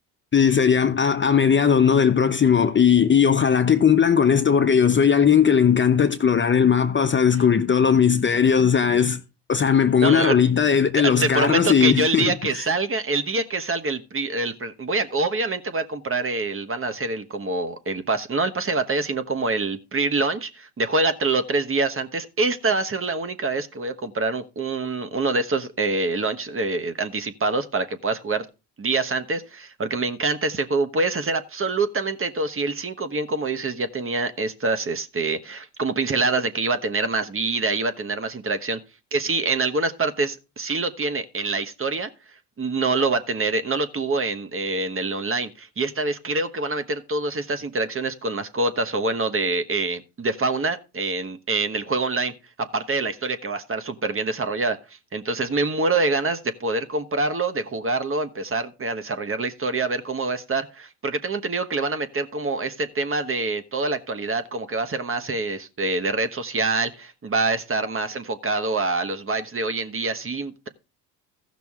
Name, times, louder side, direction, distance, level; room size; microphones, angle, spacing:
voice 1, 0.3-9.2 9.5-12.6, left 7 dB, 25° left, 0.8 m, -18 dB
voice 2, 10.0-10.4 10.9-28.4 28.8-38.8 39.1-42.1 42.6-52.3 52.6-54.8 55.1-70.7, right 3 dB, 25° right, 1.2 m, -25 dB
15.0 x 6.0 x 3.6 m
hypercardioid pair, 70°, 48 cm